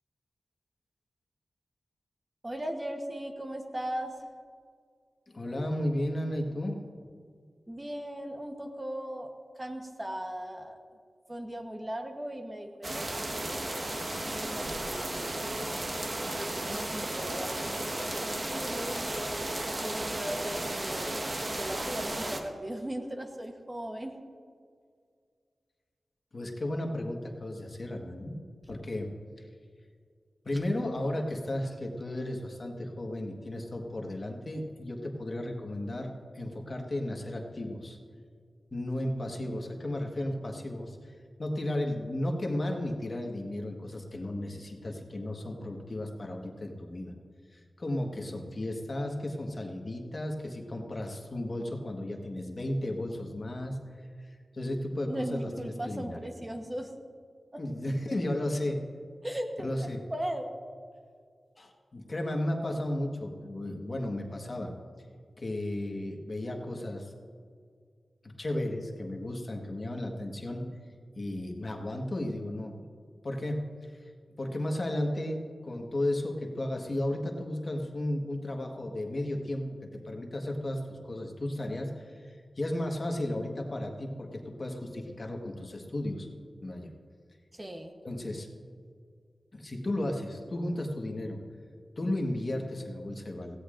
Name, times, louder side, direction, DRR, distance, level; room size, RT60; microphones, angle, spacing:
voice 1, 2.4-4.1 7.7-10.8 11.3-13.8 14.2-15.4 16.2-19.5 19.8-21.1 21.5-24.1 55.1-56.9 57.5-57.6 59.2-60.5 87.5-87.9, right 1 dB, 20° right, 3 dB, 1.1 m, -38 dB
voice 2, 5.3-6.8 26.3-28.4 28.7-29.1 30.4-38.0 38.7-41.0 41.4-47.1 47.5-53.8 54.5-56.2 57.6-58.8 59.6-60.0 61.6-64.7 65.4-67.1 68.2-70.6 71.1-72.8 73.2-74.0 74.4-86.3 86.6-86.9 88.0-88.5 89.5-91.4 92.0-93.6, left 1 dB, 40° left, 1 dB, 1.5 m, -34 dB
sound 1, 12.8-22.4, right 1 dB, 35° right, 1.4 m, -34 dB
17.0 x 16.0 x 2.6 m, 2.1 s
wide cardioid pair, 115°, 0 cm